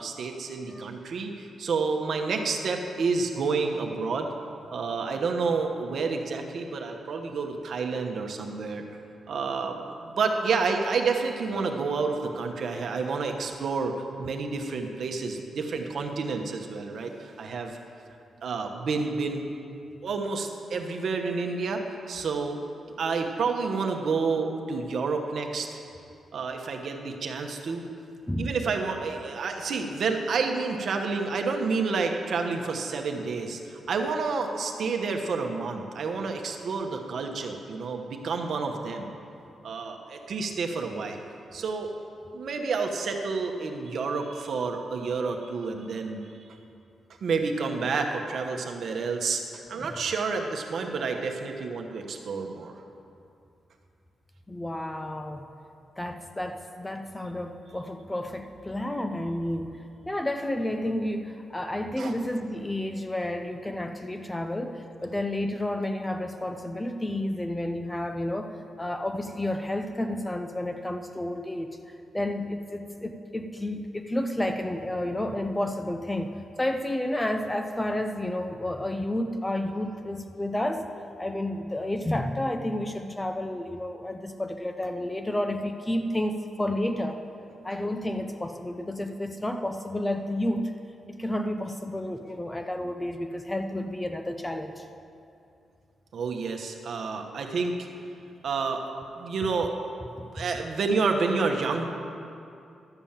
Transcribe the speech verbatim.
states in the country. So my next step is going abroad. Uh, I don't know where exactly, but I'll probably go to Thailand or somewhere. Uh, but yeah, I, I definitely want to go out of the country. I, I want to explore many different places, different continents as well, right? I have uh, been, been almost everywhere in India. So I probably want to go to Europe next, uh, if I get the chance to. Even if I want, I, I, see, when I mean traveling, I don't mean like traveling for seven days. I want to stay there for a month. I want to explore the culture, you know, become one of them, uh, at least stay for a while. So maybe I'll settle in Europe for a year or two and then maybe come back or travel somewhere else. I'm not sure at this point, but I definitely want to explore more. Wow. That's that's that sound of, of a perfect plan. I mean, yeah, definitely. I think you. Uh, I think this is the age where you can actually travel. But then later on, when you have responsibilities and when you have, you know, uh, obviously your health concerns when it comes to old age, then it's it's it it, it looks like an uh, you know impossible thing. So I feel, you know, as as far as, you know, a a youth our youth is with us. I mean, the age factor, I think we should travel, you know, at this particular time. And later on, if we keep things for later, I don't think it's possible, because if it's not possible at the youth, it cannot be possible, you know, at our old age, because health would be another challenge. Oh yes, uh, I think uh, you know, uh, when you are when you are young,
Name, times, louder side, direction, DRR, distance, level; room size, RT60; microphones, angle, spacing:
voice 1, 0.0-4.3 4.7-8.8 9.3-13.9 14.2-17.8 18.4-19.5 20.0-22.6 23.0-25.8 26.3-27.8 28.4-39.1 39.6-41.2 41.5-41.9 42.3-46.2 46.5-46.6 47.2-52.7 62.0-62.1 96.1-97.8 98.4-98.8 99.2-99.7 100.3-101.9, right 4 dB, 55° right, 4 dB, 1.0 m, -29 dB
voice 2, 28.3-28.6 49.8-50.0 54.5-55.4 56.0-76.3 76.6-80.9 81.2-87.2 87.6-90.7 91.1-94.9 100.2-100.4, left 1 dB, 10° left, 6 dB, 0.5 m, -31 dB
12.0 x 7.1 x 7.2 m, 2.6 s
wide cardioid pair, 165°, 0 cm